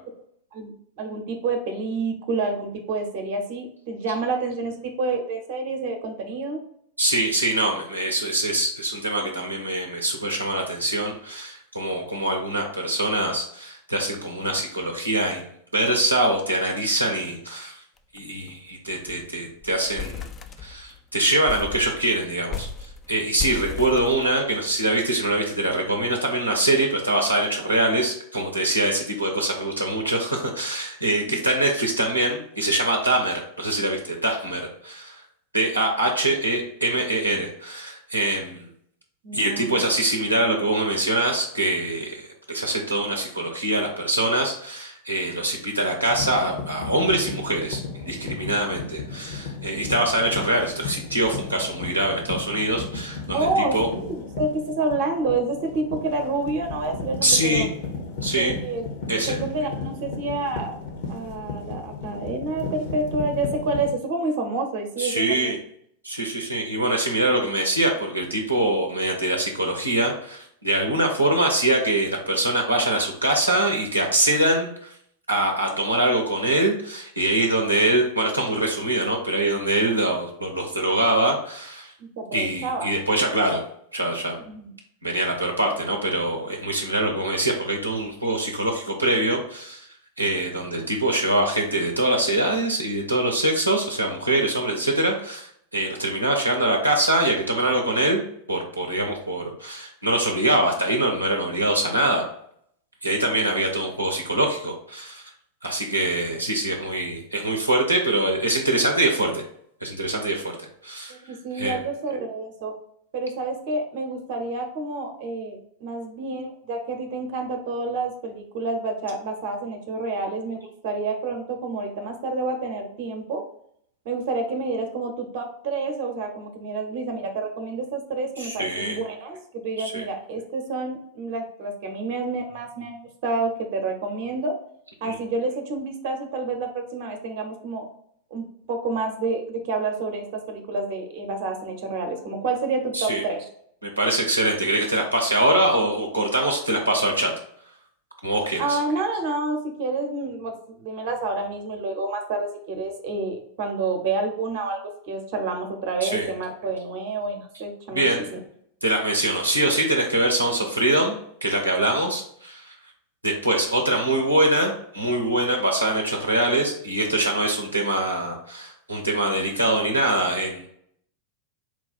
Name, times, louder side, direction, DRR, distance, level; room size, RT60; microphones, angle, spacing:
voice 1, 0.5-4.7 5.0-6.6 31.3-31.4 39.2-39.8 53.3-57.7 58.4-58.8 59.3-60.8 61.1-65.5 82.2-82.9 84.4-84.7 111.1-112.7 113.1-123.4 124.0-134.6 135.0-137.8 138.3-143.4 148.6-154.8 155.1-158.0, right 3 dB, 50° right, 4 dB, 0.8 m, -28 dB
voice 2, 7.0-15.5 15.7-17.8 18.1-20.2 20.6-22.7 23.1-35.2 35.5-38.6 39.3-53.5 53.7-53.9 57.2-57.7 58.2-58.5 59.1-59.4 65.0-65.6 66.0-74.9 75.3-81.9 82.3-83.6 83.9-84.4 85.0-89.9 90.2-102.2 103.0-105.3 105.6-109.4 109.8-111.2 111.5-111.8 128.4-129.0 129.8-130.0 135.0-135.1 142.9-143.2 143.8-147.3 148.2-148.8 156.0-156.3 157.9-158.2 158.8-161.2 161.4-162.7 163.2-170.7, right 1 dB, 85° right, 0 dB, 0.6 m, -23 dB
sound 1, 18.0-18.2 18.5-18.6 18.9-19.3 19.6-21.0 21.5-24.8, left 5 dB, 25° left, 0.3 m, -36 dB
sound 2, 46.1-64.0, left 4 dB, 50° left, 0.8 m, -34 dB
4.4 x 2.3 x 4.2 m, 0.68 s
figure-of-eight pair, 90°, 0 cm